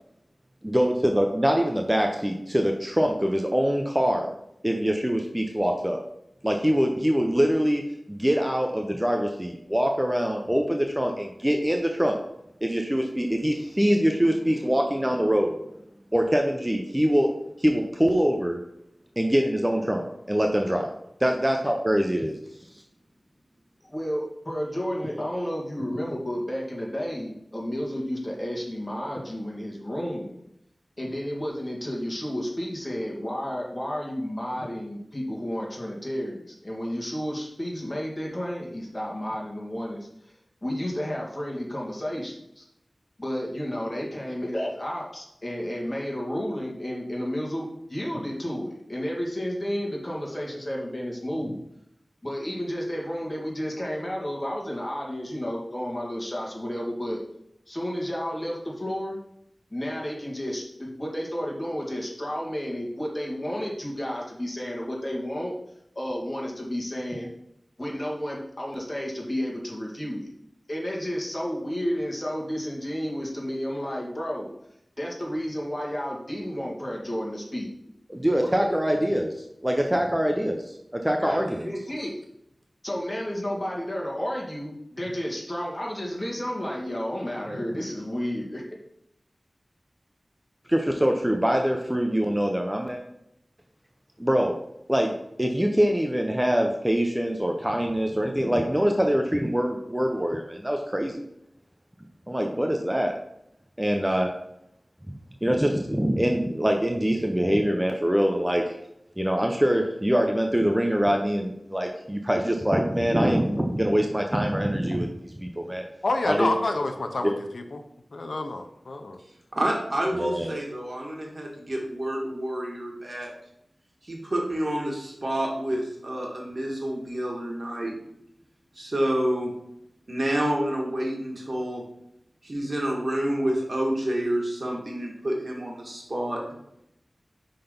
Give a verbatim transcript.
go to the, not even the back seat, to the trunk of his own car if Yeshua Speaks walks up. Like he would, he would literally get out of the driver's seat, walk around, open the trunk, and get in the trunk if Yeshua Speaks. If he sees Yeshua Speaks walking down the road, or Kevin G, he will he will pull over and get in his own trunk and let them drive. That that's how crazy it is. Well, bro, Jordan, I don't know if you remember, but back in the day, a Milzo used to actually mod you in his room. And then it wasn't until Yeshua Speaks said, why, why are you modding people who aren't Trinitarians? And when Yeshua Speaks made that claim, he stopped modding the oneness. We used to have friendly conversations. But, you know, they came in as ops and, and made a ruling, and, and the Milzo yielded to it. And ever since then, the conversations haven't been as smooth. But even just that room that we just came out of, I was in the audience, you know, throwing my little shots or whatever. But soon as y'all left the floor, now they can just, what they started doing was just straw manning what they wanted you guys to be saying or what they want uh, want us to be saying with no one on the stage to be able to refute it. And that's just so weird and so disingenuous to me. I'm like, bro, that's the reason why y'all didn't want Prayer Jordan to speak. Dude, attack our ideas. Like, attack our ideas. Attack our arguments. So now there's nobody there to argue. They're just strong. I was just listening. I'm like, yo, I'm out of here. This is weird. Scripture's so true. By their fruit, you will know them. I'm at, bro, like, if you can't even have patience or kindness or anything, like, notice how they were treating word, word warrior, man. That was crazy. I'm like, what is that? And, uh, you know, it's just in like indecent behavior, man, for real. And like, you know, I'm sure you already went through the ringer, Rodney, and like you probably just like, man, I ain't gonna waste my time or energy with these people, man. Oh yeah, I no, I'm not gonna waste my time with these people. No, no, no. no. I I will yeah. say though, I'm gonna have to get Word Warrior back. He put me on the spot with uh, a Mizzle the other night, so now I'm gonna wait until he's in a room with O J or something and put him on the spot.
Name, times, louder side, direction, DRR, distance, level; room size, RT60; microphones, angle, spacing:
voice 1, 0.6-4.3 4.6-6.0 6.4-7.8 8.1-12.2 12.6-15.5 16.1-17.3 17.6-18.6 19.2-20.9 21.2-22.4 78.1-79.3 79.6-81.7 90.7-93.0 94.2-94.6 94.9-101.2 102.3-103.1 103.8-104.3 105.1-105.2 105.4-108.8 109.2-115.9 116.2-116.5 117.2-117.4 120.1-120.5, equal, 15° right, 2 dB, 0.7 m, -24 dB
voice 2, 23.8-30.4 31.0-40.1 40.6-42.7 43.2-51.6 52.2-57.2 57.7-59.2 59.7-65.5 66.0-67.3 67.8-70.2 70.7-74.5 75.0-77.7 78.4-78.5 81.2-81.4 81.6-82.2 82.8-88.6, equal, 30° left, -2 dB, 1.9 m, -31 dB
voice 3, 116.0-117.8 118.1-119.2, left 2 dB, 85° left, 6 dB, 0.6 m, -28 dB
voice 4, 119.5-123.3 124.0-128.0 128.7-129.5 130.1-131.8 132.4-136.4, right 1 dB, 55° right, -1 dB, 1.7 m, -28 dB
5.7 x 3.9 x 5.2 m, 0.78 s
wide cardioid pair, 50°, 0 cm